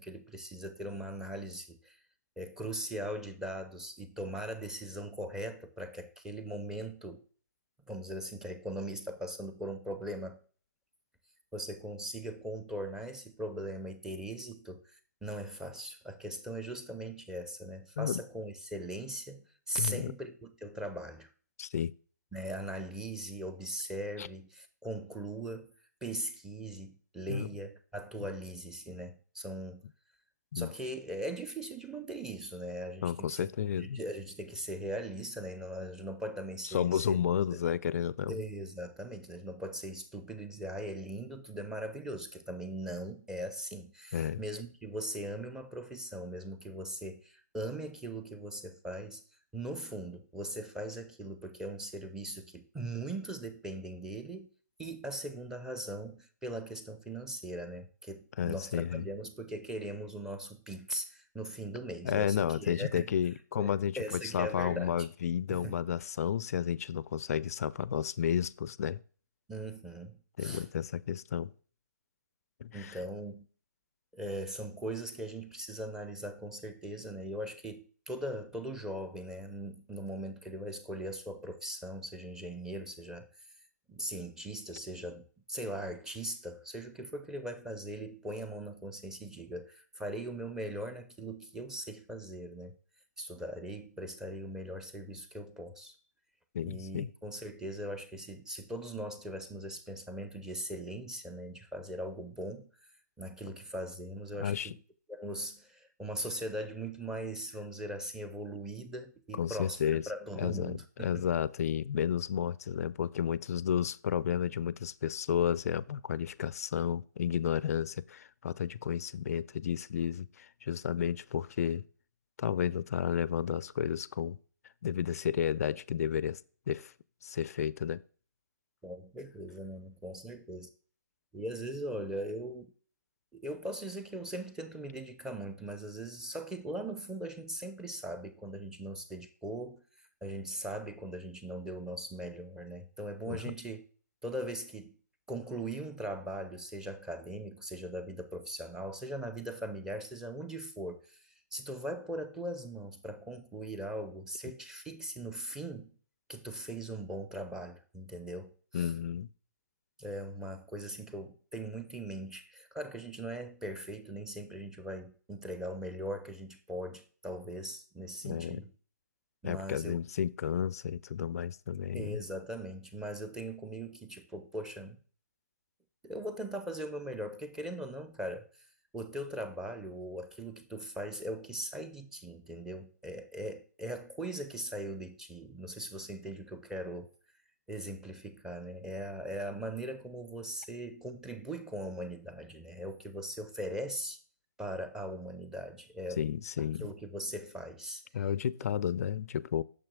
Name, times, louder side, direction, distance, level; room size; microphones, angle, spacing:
voice 1, 0.0-2.0 2.4-7.2 7.9-10.4 11.5-21.3 22.3-25.7 26.0-29.8 30.5-33.5 33.8-37.2 37.5-37.6 38.3-49.2 49.5-54.5 54.8-63.1 63.5-65.1 65.5-65.8 69.5-70.7 72.7-73.4 74.1-83.3 83.9-92.8 93.2-95.9 96.6-102.7 103.2-104.8 105.1-109.8 110.1-111.3 128.8-130.7 131.3-132.7 133.3-139.8 140.2-143.8 144.2-144.9 145.3-155.9 156.3-158.9 160.0-168.7 169.4-170.0 171.9-175.0 176.0-178.5 178.9-187.1 187.7-194.2 194.6-196.2 196.8-198.0, right 1 dB, 5° right, 0.6 m, -40 dB
voice 2, 19.8-20.1 21.6-21.9 24.2-24.3 27.3-27.5 30.5-30.7 33.0-34.0 36.7-38.4 44.1-44.4 58.4-59.0 62.0-69.0 70.4-71.5 72.6-73.0 96.5-97.1 104.4-104.7 109.3-110.0 110.4-121.8 122.4-124.4 124.8-126.4 126.7-126.9 127.2-128.0 143.3-143.5 158.7-159.3 168.2-168.6 169.4-172.2 196.2-196.9 198.1-199.6, left 9 dB, 55° left, 0.4 m, -32 dB
8.7 x 6.8 x 2.2 m
figure-of-eight pair, 135°, 10 cm